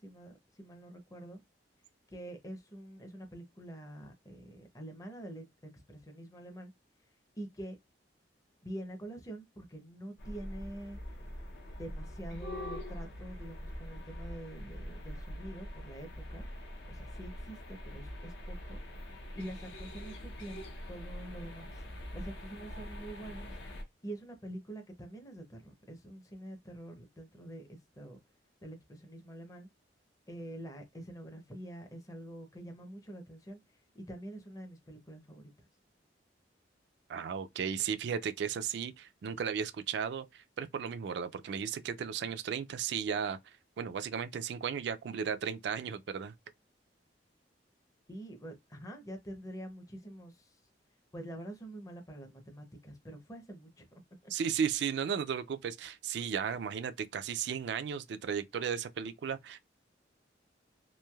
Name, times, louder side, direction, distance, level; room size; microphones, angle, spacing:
voice 1, 0.0-1.4 2.1-6.7 7.4-7.8 8.6-11.0 11.8-16.5 16.9-18.8 19.3-21.8 22.1-23.5 24.0-28.2 28.6-29.7 30.3-35.7 48.1-50.6 51.1-53.8 54.2-54.3, right 1 dB, 20° left, 0.6 m, -46 dB
sound 1, 10.2-23.8, equal, 70° left, 0.6 m, -44 dB
voice 2, 37.1-46.3 54.3-59.6, right 7 dB, 65° right, 0.3 m, -35 dB
3.1 x 2.6 x 2.3 m
head